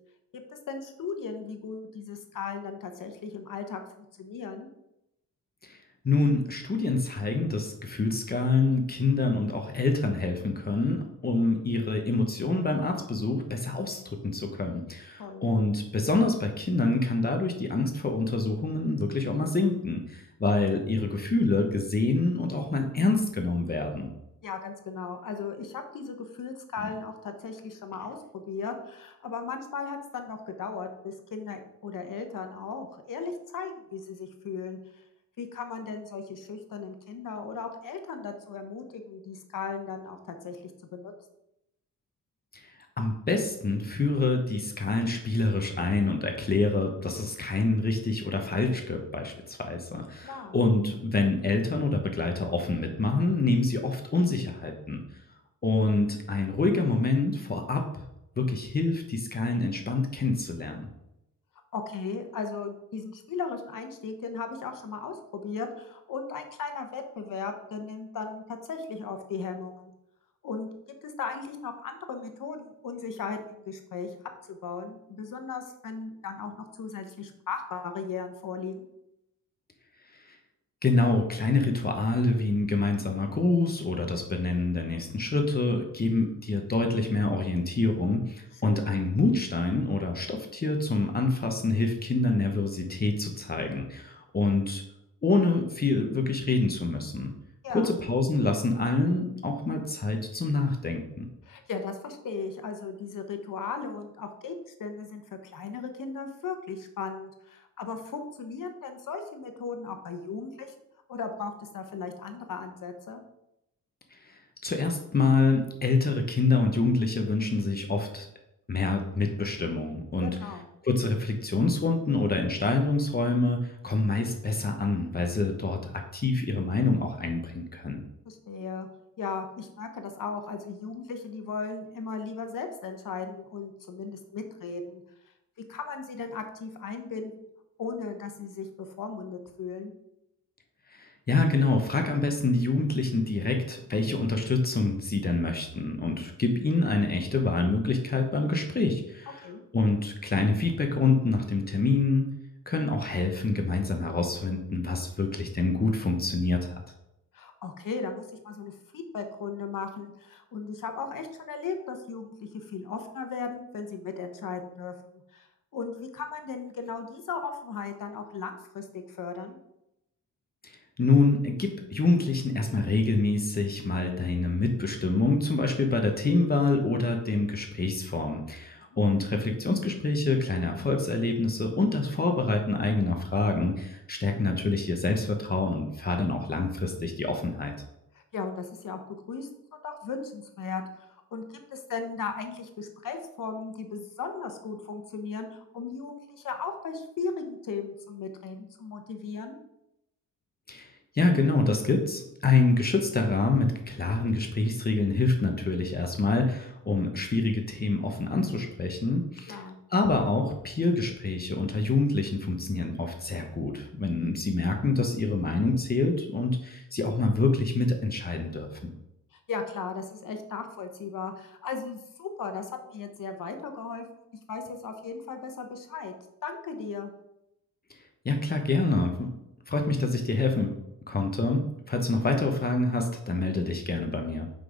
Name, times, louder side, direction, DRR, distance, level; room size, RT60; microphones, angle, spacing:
voice 1, 0.5-3.8 4.2-4.7 15.2-15.5 24.4-35.0 35.4-40.6 40.9-41.1 50.2-50.6 61.7-69.9 70.4-70.7 71.0-74.2 74.5-78.9 88.6-88.9 97.6-97.9 101.5-104.5 104.8-105.2 105.5-110.7 111.1-113.2 120.2-120.7 128.2-128.9 129.2-135.0 135.7-137.5 137.8-139.9 149.4-149.6 157.3-169.6 188.3-189.0 189.3-199.6 209.5-209.8 219.3-224.1 224.5-226.1 226.4-227.1, left 5 dB, 70° left, 7 dB, 1.1 m, -36 dB
voice 2, 6.0-24.1 42.5-55.0 55.6-58.0 58.4-60.9 80.1-80.4 80.8-94.8 95.2-97.3 97.7-101.3 114.1-118.3 118.7-120.3 120.8-128.0 140.9-152.3 152.7-156.8 170.6-187.7 200.7-209.6 209.9-218.9 228.2-229.3 229.7-230.8 231.1-234.5, left 3 dB, 30° left, 4 dB, 0.8 m, -26 dB
5.9 x 5.1 x 5.0 m, 0.85 s
wide cardioid pair, 135°, 33 cm